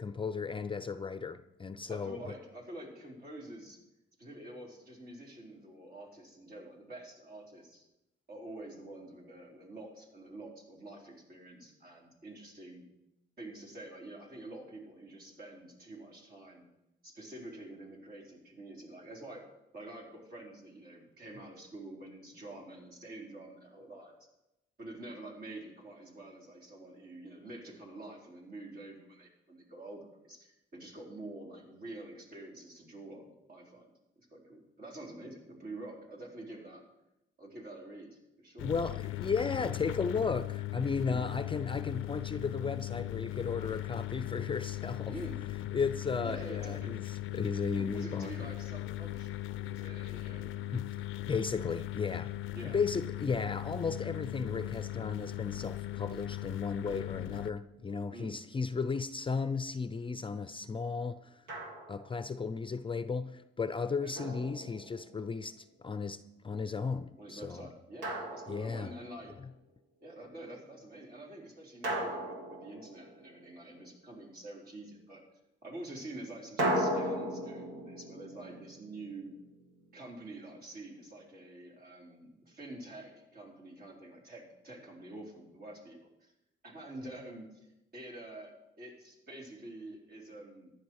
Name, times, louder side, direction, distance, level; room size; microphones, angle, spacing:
voice 1, 0.0-2.3 38.6-45.1 45.7-47.0 47.3-48.5 50.7-50.9 51.2-52.3 52.7-61.4 61.9-67.7 68.5-68.9, left 5 dB, 25° left, 0.6 m, -35 dB
voice 2, 1.9-3.8 4.2-7.9 8.3-12.8 13.4-16.7 17.0-19.4 19.7-24.1 24.8-33.9 34.2-36.8 37.4-38.7 41.0-41.2 45.1-45.4 46.2-46.9 47.8-50.7 52.5-52.8 58.1-58.4 64.0-64.2 67.2-69.3 70.0-75.2 75.6-79.3 79.9-86.3 86.6-90.7, right 1 dB, 50° right, 4.5 m, -47 dB
sound 1, 38.6-57.5, left 15 dB, 85° left, 0.5 m, -38 dB
Drum, 61.5-62.2 64.2-65.2 68.0-69.2 71.8-73.5 76.6-79.6, equal, 80° right, 2.8 m, -36 dB
14.5 x 10.5 x 4.8 m
cardioid pair, 90°, 20 cm